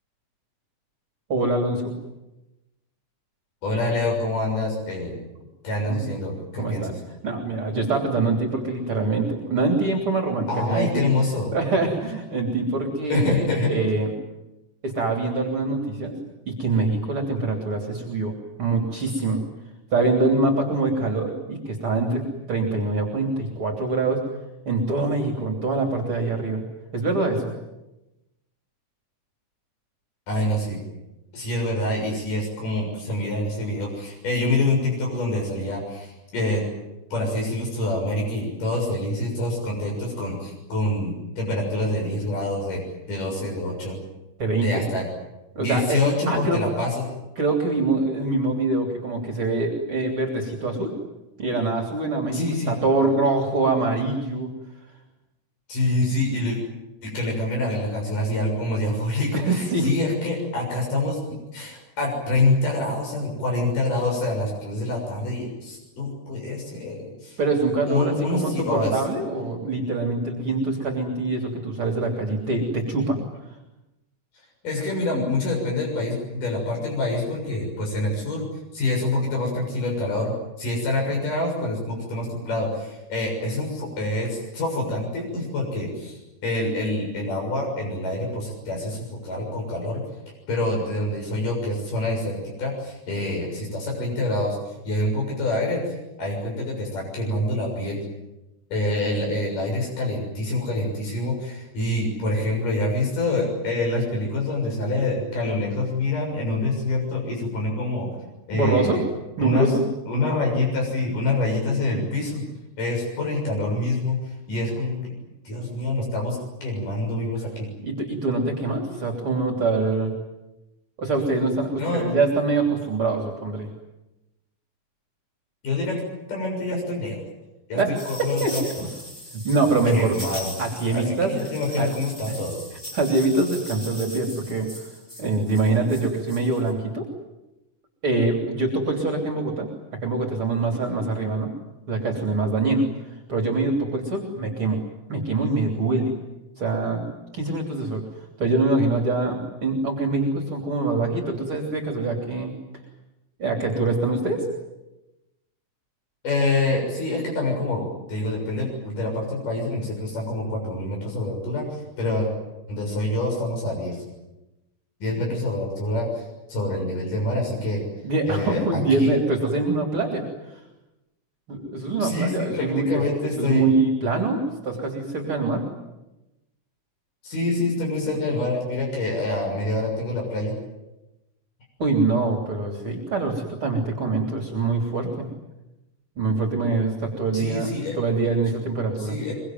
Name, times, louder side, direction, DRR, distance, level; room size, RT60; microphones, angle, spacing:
voice 1, 1.3-1.9 5.9-6.1 6.6-6.9 7.2-11.1 11.5-14.1 14.8-16.2 16.5-19.4 19.9-24.2 24.7-26.6 26.9-27.4 43.3-43.4 44.4-44.9 45.6-46.0 46.3-46.6 47.4-51.0 51.4-54.5 59.3-59.9 67.4-73.2 108.5-109.0 109.4-109.8 117.8-120.1 121.0-123.7 127.8-127.9 128.2-128.5 129.3-130.2 130.6-131.5 131.8-131.9 132.9-134.9 135.2-137.1 138.0-139.7 140.0-141.5 141.9-142.9 143.3-144.8 145.1-146.1 146.6-147.1 147.3-148.1 148.4-152.5 153.4-154.5 168.0-170.6 171.5-173.0 173.4-175.6 181.8-185.3 186.2-187.7 188.0-189.2, right 3 dB, 40° right, 2 dB, 4.0 m, -24 dB
voice 2, 3.6-5.2 5.6-7.0 10.5-11.5 13.1-13.7 30.3-30.8 31.3-36.6 37.1-42.8 43.1-44.0 44.6-45.0 45.6-47.0 52.3-52.8 55.7-56.6 57.0-61.2 61.5-67.4 67.9-69.0 74.6-78.5 78.7-90.0 90.5-98.0 98.7-108.2 108.5-109.0 109.4-109.7 110.1-112.5 112.8-115.1 115.4-117.7 121.8-122.0 125.6-126.0 126.3-127.2 127.7-127.8 128.1-128.6 129.9-130.5 130.9-132.5 156.2-162.3 162.7-164.0 165.0-167.8 168.3-169.2 172.0-173.6 177.2-180.6 187.3-188.0 189.0-189.3, left 2 dB, 85° left, -1 dB, 8.6 m, -26 dB
sound 1, 127.9-136.7, left 1 dB, 20° left, 7.4 m, -39 dB
24.5 x 24.0 x 9.3 m, 0.98 s
omnidirectional pair, 3.7 m